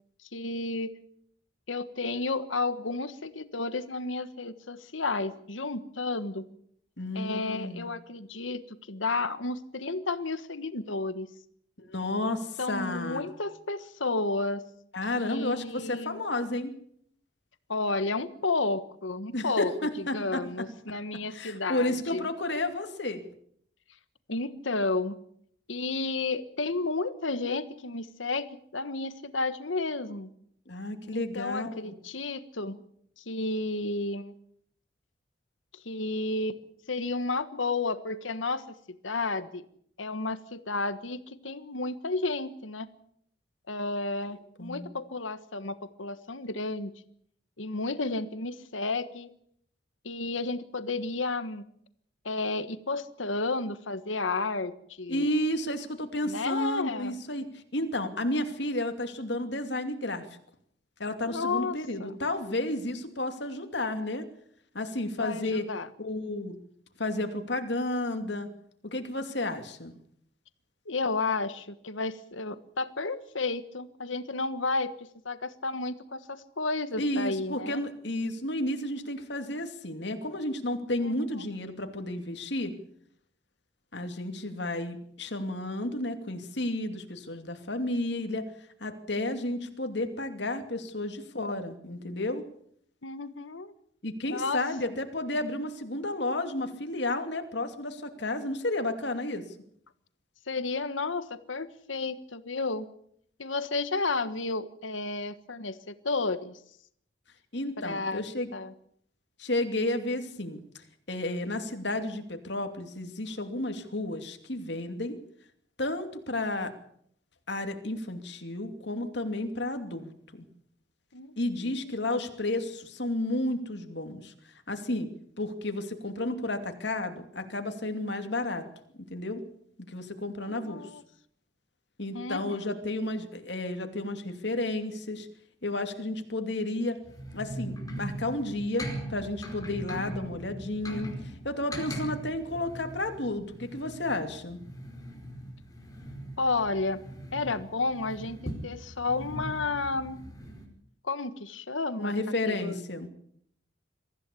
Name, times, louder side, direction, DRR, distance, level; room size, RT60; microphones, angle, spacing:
voice 1, 0.3-0.9 1.7-6.4 7.1-11.3 12.6-14.6 15.2-16.2 17.7-22.2 24.3-25.1 25.7-30.3 31.1-32.8 33.2-34.3 35.7-36.6 36.9-38.8 39.0-39.6 40.0-42.9 43.7-46.9 47.6-49.3 50.0-51.6 52.2-55.3 56.2-57.2 61.3-62.1 65.2-65.9 70.9-77.8 81.0-81.4 93.0-93.7 94.2-94.6 100.5-102.9 103.4-106.6 107.8-108.2 108.5-108.7 121.1-121.3 121.6-122.0 130.5-131.0 132.1-132.6 146.4-147.0 147.3-150.2 151.0-152.1 152.5-152.8, left 3 dB, 90° left, 12 dB, 1.4 m, -32 dB
voice 2, 7.0-7.9 11.8-13.2 14.9-16.7 19.3-20.7 21.3-23.2 30.7-31.9 44.6-44.9 55.1-60.2 61.0-64.3 64.7-65.6 66.0-66.6 67.0-68.5 68.8-69.9 77.0-82.7 83.9-88.5 88.8-92.4 94.0-99.4 107.5-108.5 109.4-115.2 115.8-116.7 117.5-120.1 121.4-124.3 124.7-125.1 125.4-128.7 129.1-129.4 129.9-130.9 132.0-135.3 135.6-137.0 137.3-144.6 152.0-153.1, left 1 dB, 65° left, 7 dB, 2.7 m, -32 dB
sound 1, 137.0-150.7, right 1 dB, 20° left, 4.7 m, -40 dB
23.5 x 15.0 x 8.5 m, 0.68 s
head